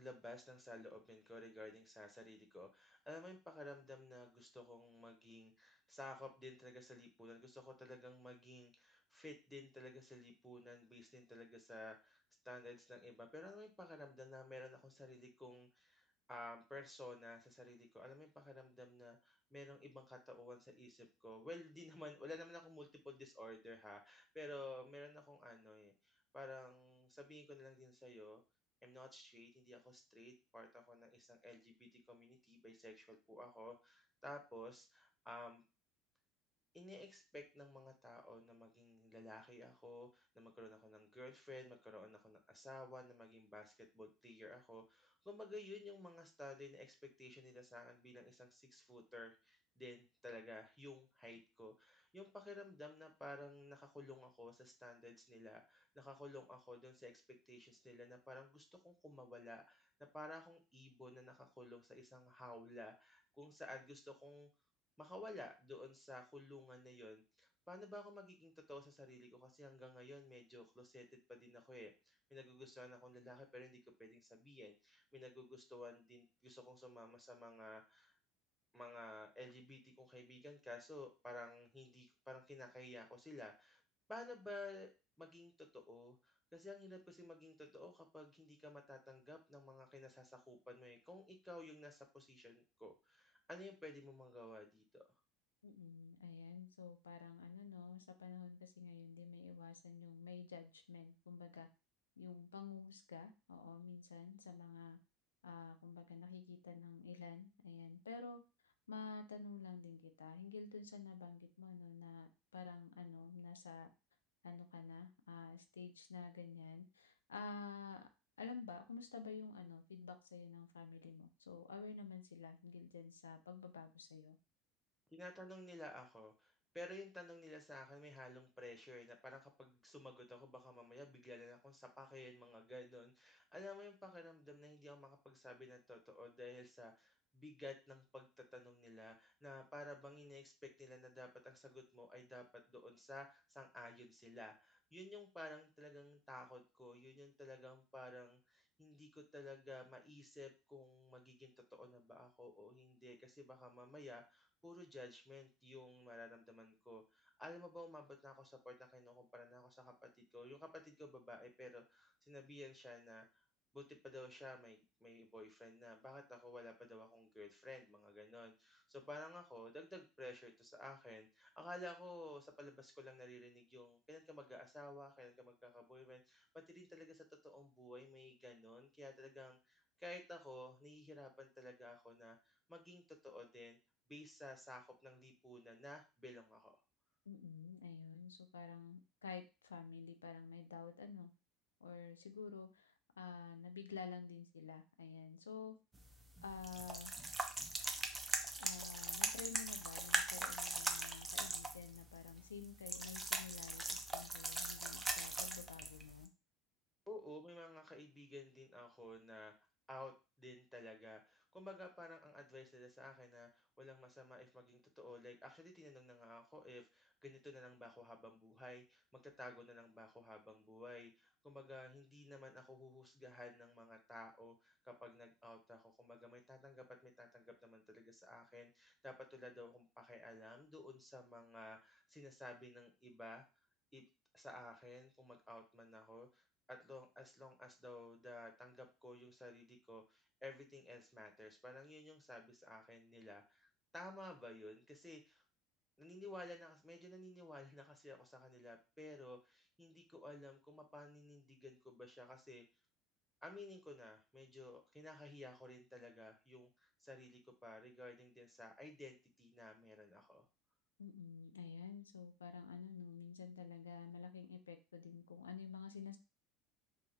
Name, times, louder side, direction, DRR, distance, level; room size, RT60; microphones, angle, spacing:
voice 1, 0.0-28.4 28.8-35.6 36.7-64.5 65.0-78.1 78.7-83.8 84.1-84.9 85.2-95.0 125.1-159.9 160.3-163.3 163.7-183.8 184.1-186.8 207.1-209.5 209.9-233.5 233.9-234.0 234.3-245.4 246.0-252.6 253.4-260.5, left 1 dB, ahead, 3 dB, 1.0 m, -55 dB
voice 2, 95.6-101.7 102.2-105.0 105.4-113.9 114.4-118.1 118.4-124.4 187.3-191.3 191.8-195.8 196.4-197.1 198.6-206.3 261.0-266.2, left 6 dB, 75° left, 9 dB, 0.3 m, -51 dB
sound 1, 195.9-206.3, right 2 dB, 15° right, 0.6 m, -41 dB
2.8 x 2.7 x 4.1 m, 0.30 s
figure-of-eight pair, 65°, 0 cm